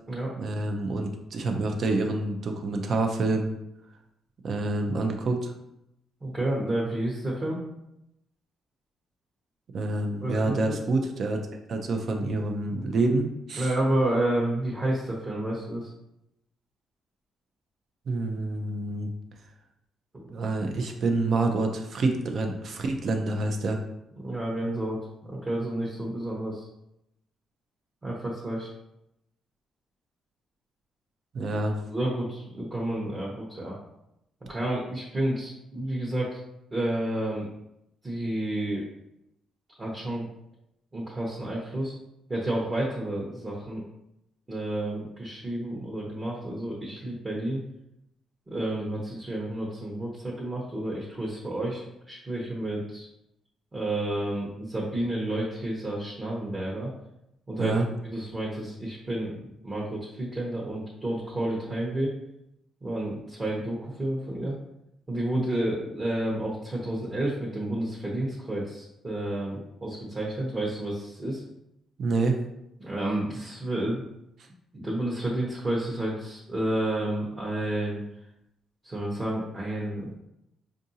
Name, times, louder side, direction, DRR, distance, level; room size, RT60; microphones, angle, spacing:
voice 1, 0.4-3.5 4.4-5.5 9.7-13.7 18.1-19.1 20.3-23.8 31.3-31.8 57.6-57.9 72.0-72.4, right 2 dB, 55° right, 4 dB, 0.5 m, -27 dB
voice 2, 6.2-7.6 10.2-10.8 13.6-15.9 20.1-20.3 24.2-26.7 28.0-28.7 31.9-33.8 34.5-36.4 36.7-37.5 38.0-38.8 39.8-40.3 40.9-41.9 42.3-43.8 44.5-47.6 48.5-53.1 53.7-56.9 57.5-57.8 58.1-62.1 62.8-64.6 65.1-71.4 72.8-74.0 74.7-78.0 78.8-80.1, right 1 dB, 30° right, -4 dB, 0.9 m, -30 dB
4.6 x 2.5 x 2.7 m, 0.84 s
cardioid pair, 90°, 0 cm